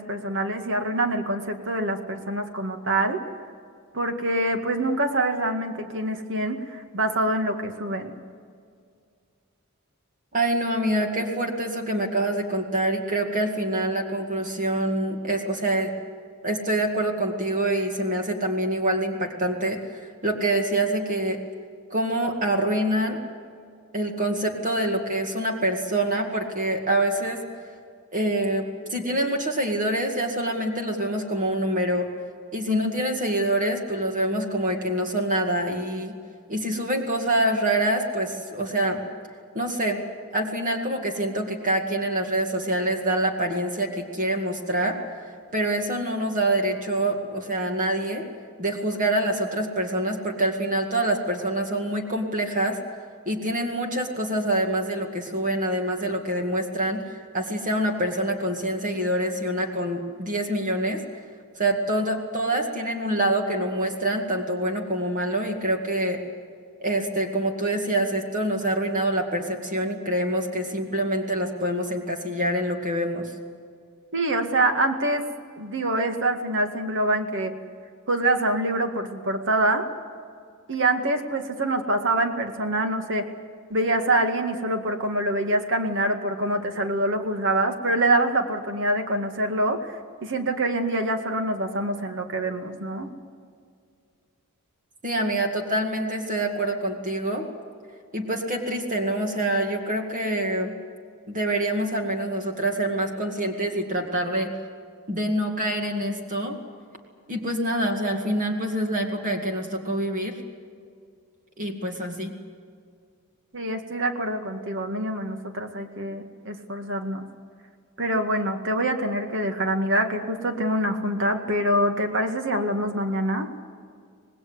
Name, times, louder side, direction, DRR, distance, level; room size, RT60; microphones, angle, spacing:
voice 1, 0.0-3.2 3.9-8.1 32.7-32.9 74.1-75.2 75.6-77.5 78.1-79.9 80.7-83.3 83.7-93.1 113.5-117.2 118.0-123.5, right 1 dB, 60° right, 5 dB, 2.1 m, -25 dB
voice 2, 10.3-15.9 16.4-21.4 21.9-23.2 23.9-27.4 28.1-32.1 32.5-36.2 36.5-39.0 39.5-40.0 40.3-45.0 45.5-48.3 48.6-52.8 53.3-61.2 61.6-66.2 66.8-73.3 95.0-97.5 98.1-100.7 101.3-104.5 105.1-106.6 107.3-110.4 111.6-112.3, right 1 dB, 35° right, 3 dB, 2.2 m, -26 dB
26.0 x 19.5 x 8.0 m, 2.2 s
head